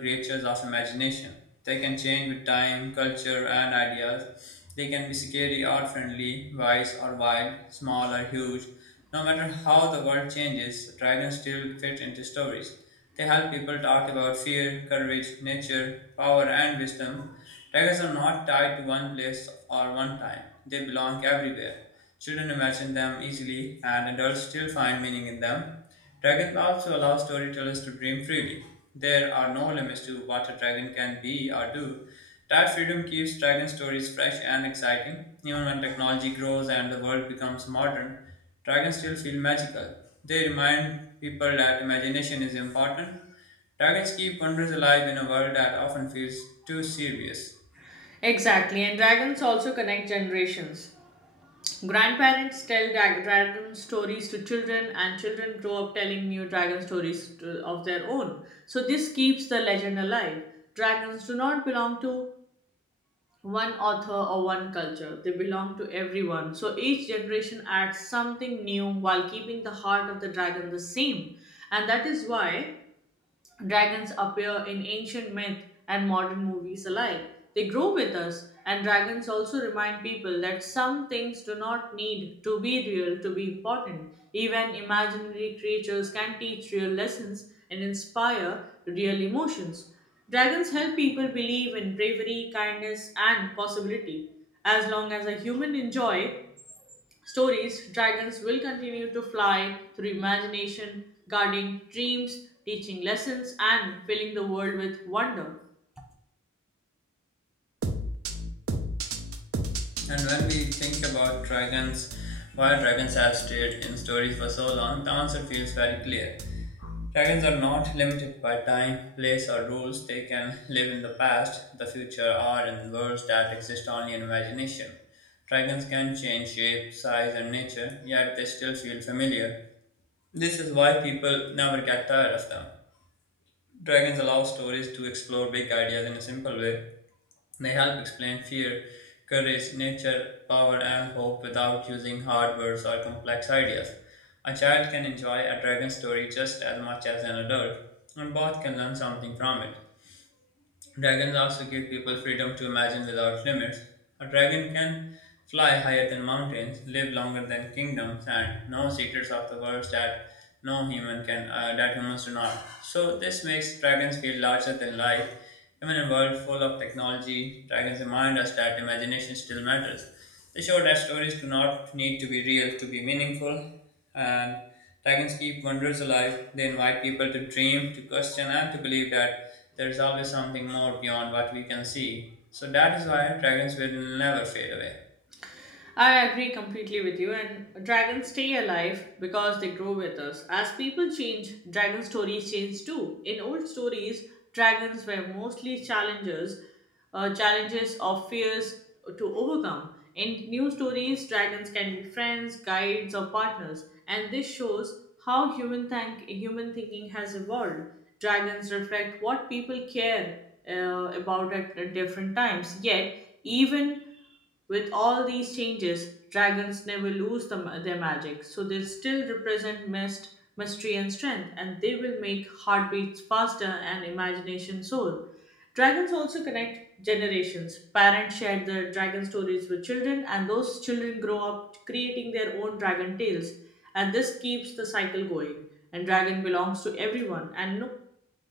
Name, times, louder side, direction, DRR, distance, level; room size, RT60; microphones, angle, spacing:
voice 1, 0.0-1.4 1.7-7.5 7.8-8.6 9.1-12.7 13.2-21.7 22.2-25.6 26.2-28.6 28.9-38.1 38.6-39.9 40.2-41.0 41.2-43.1 43.8-47.5 110.0-124.9 125.5-129.5 130.3-132.7 133.7-136.8 137.6-143.9 144.4-147.7 148.2-149.7 151.0-153.8 154.2-155.0 155.5-170.0 170.5-173.6 174.1-174.6 175.0-179.4 179.8-182.2 182.6-184.9, left 3 dB, 60° left, 3 dB, 0.7 m, -27 dB
voice 2, 47.8-50.9 51.6-60.4 60.8-62.3 63.4-72.7 73.6-75.6 75.9-77.2 77.6-84.0 84.3-87.4 87.7-88.6 88.9-89.8 90.3-94.2 94.6-96.3 97.3-99.7 100.0-101.0 101.3-102.4 102.7-105.5 185.4-194.2 194.5-196.5 197.1-198.7 199.0-199.9 200.2-203.8 204.1-204.9 205.2-207.8 208.2-210.3 210.7-213.1 213.4-214.0 214.7-216.1 216.3-220.2 220.6-225.2 225.8-226.7 227.0-231.6 231.9-233.5 233.9-235.6 235.9-237.9, equal, ahead, 0 dB, 0.5 m, -28 dB
sound 1, 107.8-118.1, right 1 dB, 80° right, 0.5 m, -33 dB
4.1 x 2.7 x 3.7 m, 0.68 s
head